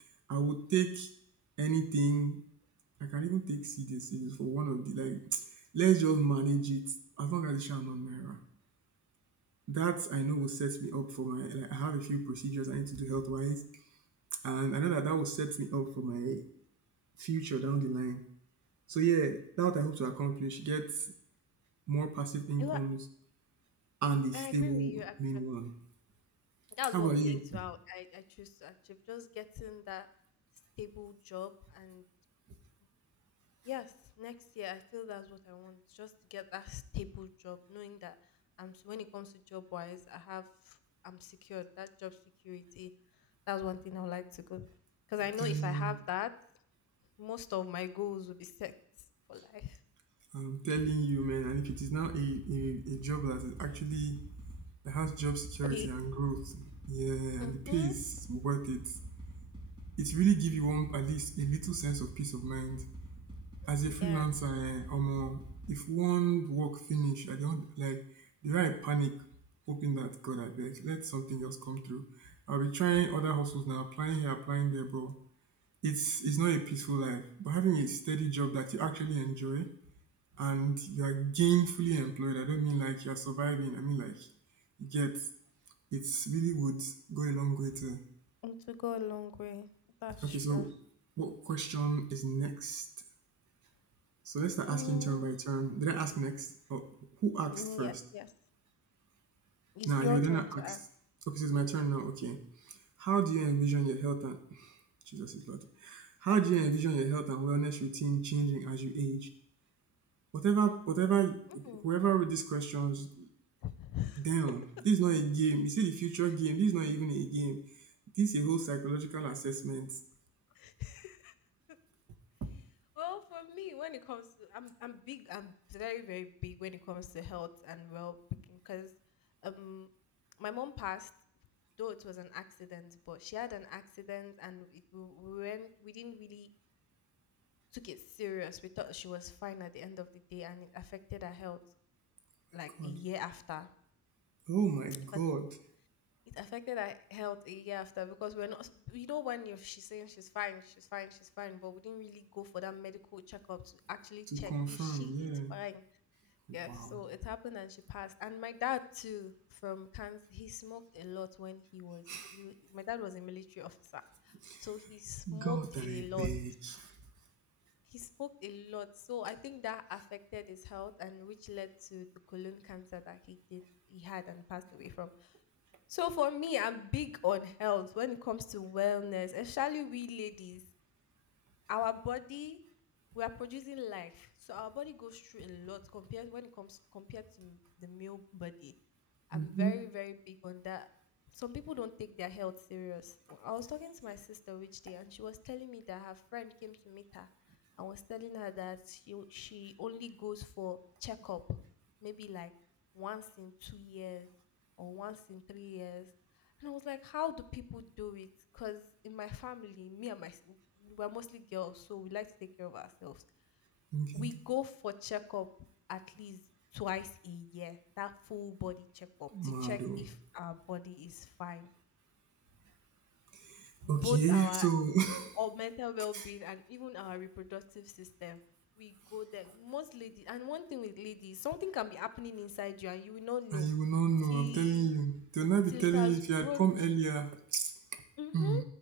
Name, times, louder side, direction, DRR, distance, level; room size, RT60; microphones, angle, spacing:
voice 1, 0.3-1.1 1.6-2.5 3.0-5.4 5.7-8.4 9.7-13.7 14.4-16.4 17.2-18.2 18.9-21.0 21.9-23.0 24.0-25.7 26.9-27.4 45.4-45.9 50.3-54.3 54.8-58.0 58.3-58.9 60.0-62.8 63.6-65.4 65.7-68.0 68.4-69.2 69.7-75.1 75.8-79.7 80.4-84.3 84.8-85.1 85.9-88.0 90.2-90.8 91.2-92.8 94.2-96.9 97.2-98.0 99.8-100.8 101.3-102.4 102.7-104.7 105.1-109.3 110.3-113.3 114.2-117.6 118.2-119.9 122.4-122.5 142.8-142.9 144.5-145.5 154.3-155.6 156.7-156.9 162.1-162.4 164.5-164.6 165.3-166.9 189.3-189.7 213.9-214.3 219.3-220.1 223.4-223.5 223.9-225.4 226.1-226.2 233.5-238.0 238.3-238.6, right 6 dB, 60° right, 9 dB, 1.3 m, -32 dB
voice 2, 24.3-25.4 26.8-30.1 30.8-32.0 33.6-38.2 38.6-40.8 41.0-42.2 42.4-42.9 43.5-44.7 45.1-46.3 47.2-48.7 49.3-49.8 55.7-55.9 57.4-57.9 63.9-64.3 88.4-89.7 90.0-90.7 94.7-95.3 97.5-98.3 99.7-100.8 111.7-111.9 113.6-114.3 120.6-121.3 123.0-128.2 128.5-128.9 129.4-129.9 130.4-131.1 131.8-136.5 137.7-141.6 142.5-143.7 146.3-155.8 156.5-162.0 162.3-164.0 164.6-166.3 167.9-173.6 173.9-175.3 175.9-180.6 181.7-182.6 183.1-188.7 189.3-190.9 191.3-197.3 197.8-201.6 202.0-202.5 202.9-204.3 204.8-206.1 206.6-208.3 208.5-212.3 212.6-213.2 214.1-215.5 215.9-216.4 216.7-221.7 223.8-224.7 225.4-228.4 228.8-233.7 234.3-234.9 235.7-236.7 238.2-238.6, left 12 dB, 90° left, 15 dB, 0.8 m, -41 dB
sound 1, 50.7-65.7, right 1 dB, 15° right, 2.5 m, -47 dB
13.5 x 4.7 x 8.2 m, 0.65 s
wide cardioid pair, 170°, 34 cm